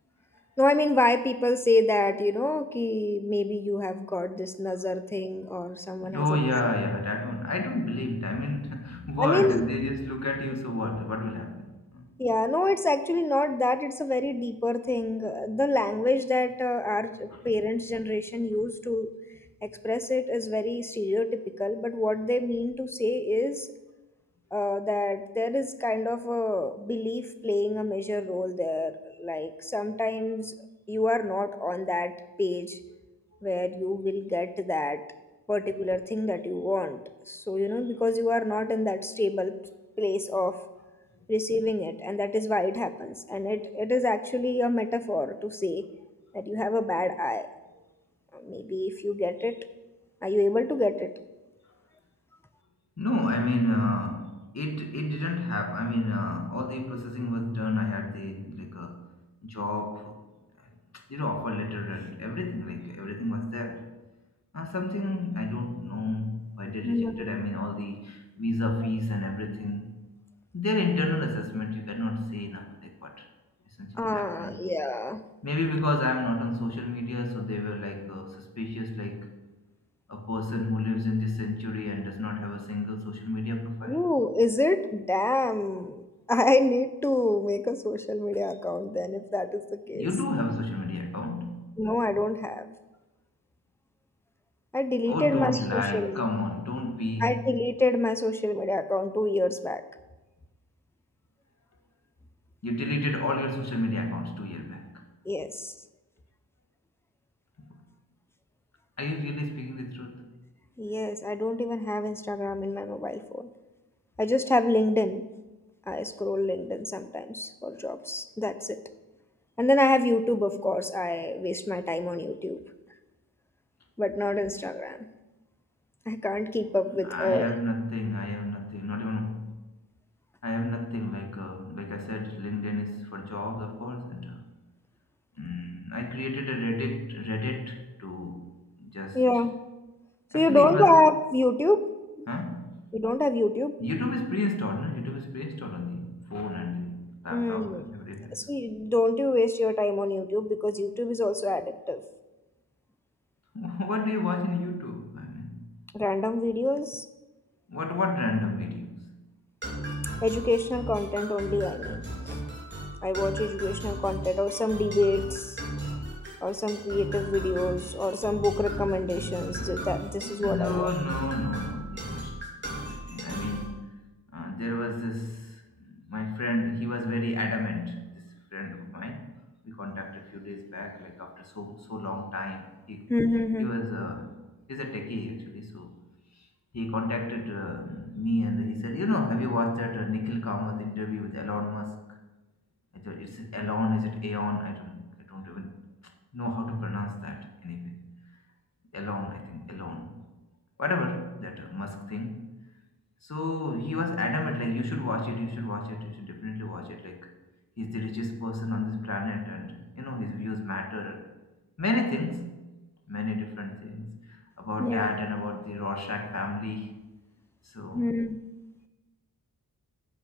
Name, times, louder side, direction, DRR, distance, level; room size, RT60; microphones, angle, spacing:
voice 1, 0.6-6.4 9.2-9.6 12.2-19.1 19.6-23.7 24.5-30.5 30.9-32.1 32.4-32.8 33.4-35.0 35.5-37.0 37.3-39.6 40.0-40.6 41.3-45.9 46.3-47.5 48.3-49.6 50.2-51.1 66.8-67.3 74.0-75.2 83.8-86.0 86.3-90.1 91.8-92.7 94.7-96.2 97.2-99.8 105.3-105.7 110.8-113.5 114.2-115.2 115.9-118.8 119.6-122.6 124.0-125.1 126.1-127.5 139.1-139.5 140.3-142.3 142.9-143.7 147.3-147.8 148.3-152.0 155.9-157.1 160.2-162.4 163.0-165.6 166.4-170.9 183.1-183.7 214.8-215.1 217.9-218.4, left 2 dB, 5° left, 12 dB, 0.5 m, -27 dB
voice 2, 6.0-12.1 53.0-59.0 59.4-60.2 60.9-63.8 64.5-69.9 70.5-73.3 73.8-74.7 75.4-79.3 80.1-84.0 89.9-91.8 95.1-97.4 102.6-104.9 107.6-107.8 109.0-110.2 124.4-124.5 127.0-129.6 130.4-134.4 135.4-138.4 138.8-139.2 140.3-140.9 142.3-142.7 143.8-148.4 153.5-155.6 157.7-159.1 170.2-172.4 172.6-173.8 174.3-178.2 178.5-179.2 179.6-183.0 183.6-184.3 184.7-186.0 186.7-192.0 192.9-195.8 196.3-198.0 198.9-200.1 200.8-202.4 203.2-207.3 207.8-211.3 211.8-212.5 213.1-214.1 214.6-216.9 217.6-218.1, left 2 dB, 45° left, 3 dB, 1.6 m, -31 dB
sound 1, 159.6-173.7, right 1 dB, 30° right, 2.7 m, -36 dB
10.0 x 6.2 x 6.8 m, 1.1 s
wide cardioid pair, 100°, 38 cm